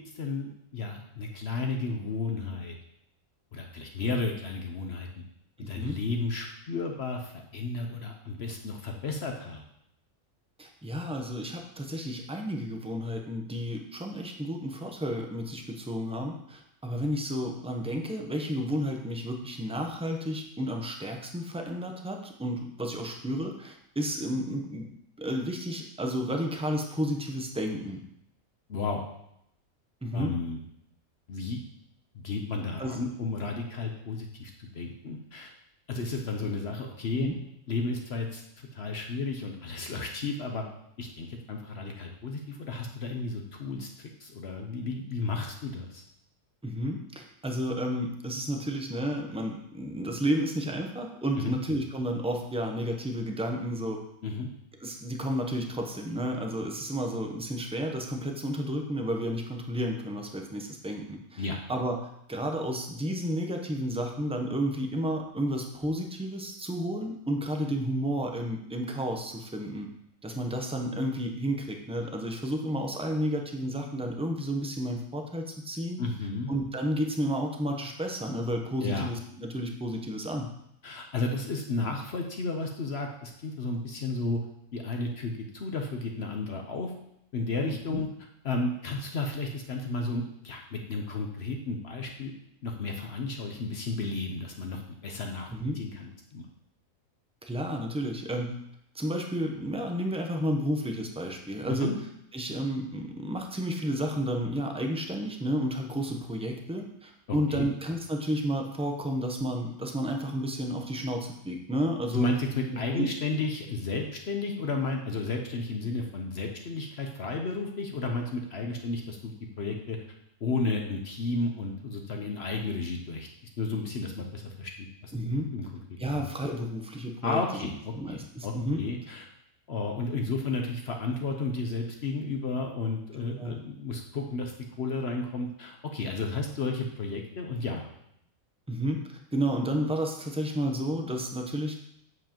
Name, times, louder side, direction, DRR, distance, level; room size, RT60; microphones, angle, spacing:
voice 1, 0.0-2.8 3.5-5.1 5.7-9.6 28.7-29.0 30.1-30.6 31.3-31.6 32.1-35.5 35.9-37.3 37.7-38.4 38.7-40.6 41.0-46.0 51.4-51.6 54.2-54.5 61.4-61.6 76.0-76.5 78.8-79.1 80.8-84.4 84.7-86.9 87.3-88.1 88.4-92.3 92.6-95.5 95.8-96.5 101.7-102.0 107.3-107.7 112.1-119.3 119.6-120.0 120.4-123.3 123.6-125.1 125.5-125.7 126.1-126.3 127.2-129.3 129.7-137.9, left 3 dB, 55° left, 2 dB, 1.0 m, -33 dB
voice 2, 5.6-6.0 10.6-24.8 25.2-28.0 30.0-30.3 32.8-33.0 37.2-37.4 46.6-54.0 54.8-61.4 61.7-69.9 70.2-76.0 76.5-80.5 87.9-88.0 95.5-95.8 97.5-98.5 98.9-101.9 102.3-112.3 112.7-113.1 125.1-125.5 126.0-127.7 127.9-128.8 133.4-133.6 138.7-141.8, equal, 5° right, 3 dB, 0.5 m, -31 dB
7.9 x 7.2 x 2.9 m, 0.76 s
omnidirectional pair, 1.4 m